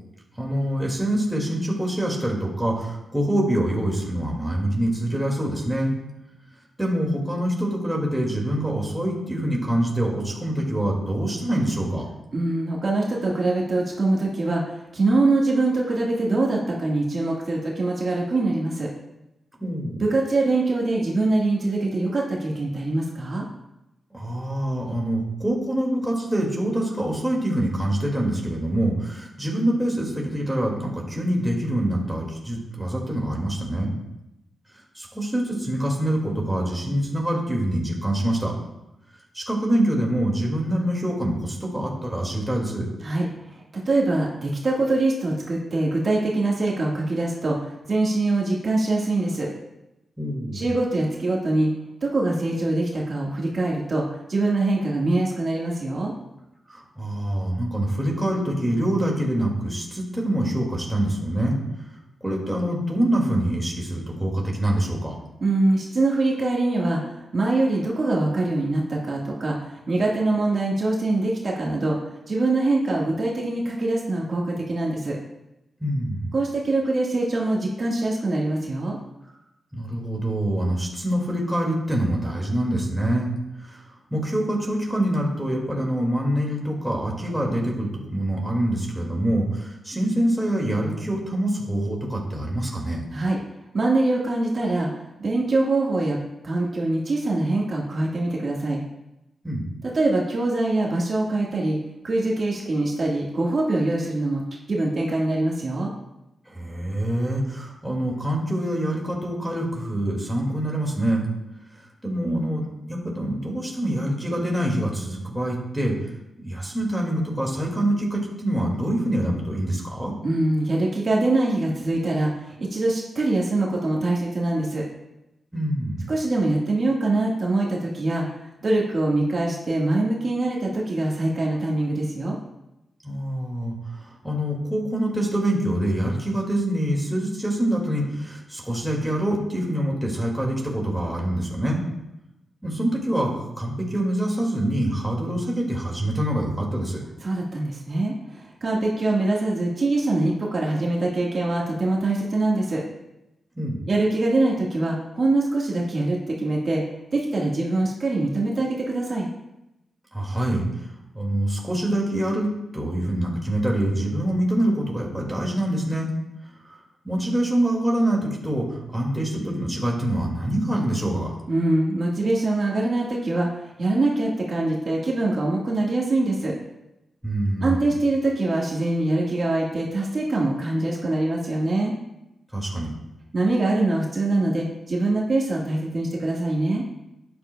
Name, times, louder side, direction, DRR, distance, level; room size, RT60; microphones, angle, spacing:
voice 1, 0.4-5.9 6.8-12.1 19.6-20.0 24.1-33.9 34.9-38.5 39.3-42.9 50.2-50.6 56.7-61.6 62.2-65.2 75.8-76.3 79.7-83.3 83.6-83.8 84.1-93.0 99.4-99.6 106.5-111.3 112.0-115.9 116.4-120.1 125.5-126.1 133.0-141.8 142.6-147.0 153.5-153.8 160.1-160.9 161.1-162.5 162.7-166.1 166.7-166.8 167.0-171.3 177.2-178.0 182.5-182.9, right 1 dB, 5° right, -2 dB, 2.0 m, -25 dB
voice 2, 12.3-18.9 20.0-23.5 43.0-49.5 50.5-51.7 52.0-56.1 65.4-75.2 76.3-79.0 93.1-93.4 93.7-94.9 95.2-96.2 96.4-98.8 99.8-101.8 102.0-104.4 104.7-105.9 120.2-124.8 126.1-128.3 128.6-132.4 147.2-152.8 153.9-156.8 157.1-159.3 171.5-176.6 177.6-181.9 183.3-186.8, right 2 dB, 45° right, -3 dB, 1.5 m, -23 dB
12.0 x 9.4 x 2.2 m, 0.91 s
wide cardioid pair, 120°, 0 cm